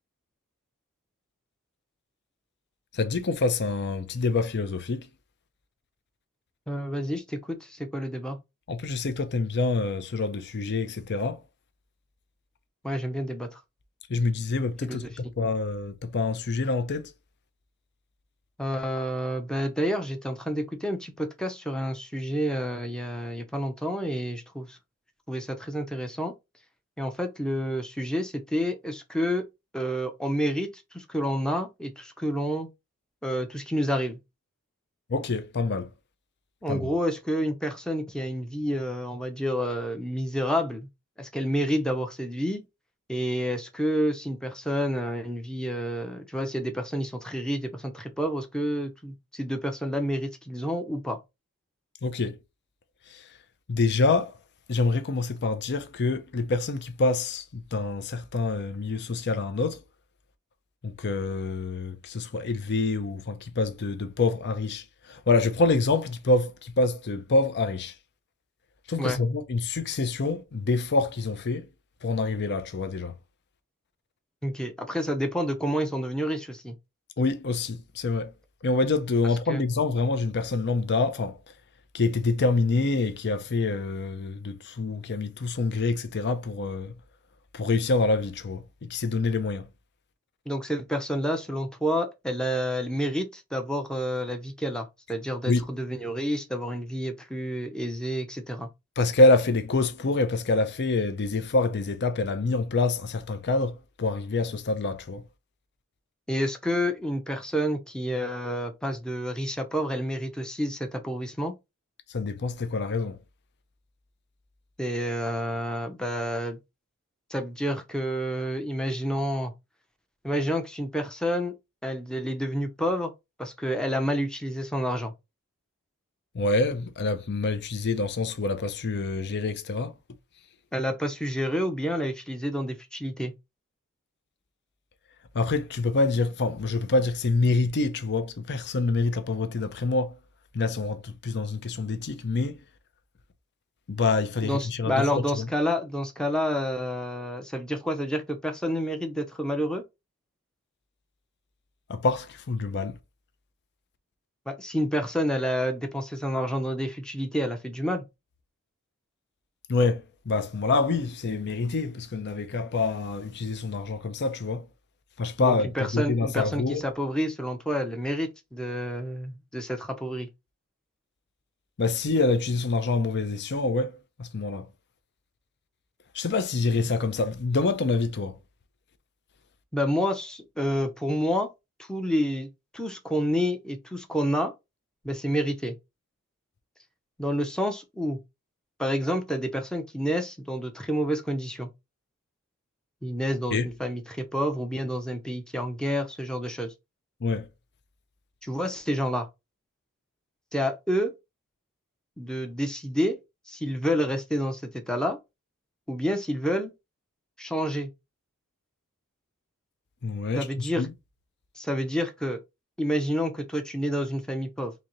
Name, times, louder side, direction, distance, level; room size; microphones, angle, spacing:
voice 1, 2.9-5.1 8.7-11.4 14.1-15.0 15.4-17.1 35.1-35.9 36.7-36.9 52.0-52.3 53.1-53.3 53.7-54.3 54.7-59.8 60.8-67.9 68.9-71.7 72.0-73.1 77.2-78.3 78.6-81.4 81.9-86.9 87.5-89.7 95.5-95.6 99.0-105.2 112.1-113.2 126.3-129.9 135.3-140.2 140.5-142.6 143.9-145.5 151.9-153.0 159.7-164.7 165.2-166.8 171.8-174.7 176.1-178.3 193.5-193.7 197.2-197.5 210.0-210.9, left 3 dB, 50° left, 0.6 m, -26 dB
voice 2, 6.7-8.4 12.8-13.6 14.8-15.1 18.6-24.8 25.3-26.3 27.0-29.4 29.7-30.7 30.9-32.7 33.2-34.2 36.6-40.9 41.2-42.6 43.1-51.2 69.0-69.2 74.4-76.7 79.5-79.6 90.5-98.7 106.3-111.5 114.8-116.6 117.3-119.5 120.2-121.5 121.8-123.1 123.4-125.1 130.7-133.3 144.4-149.8 154.5-158.0 165.4-170.3 179.7-181.5 181.9-184.5 185.0-185.8 187.2-188.2 188.8-191.7 193.0-196.7 198.4-199.3 200.5-201.1 202.2-203.2 203.5-205.2 205.9-206.7 207.4-207.9 210.4-210.9 211.6-212.4 212.8-214.7, equal, 5° left, 0.6 m, -29 dB
3.9 x 2.8 x 3.0 m
head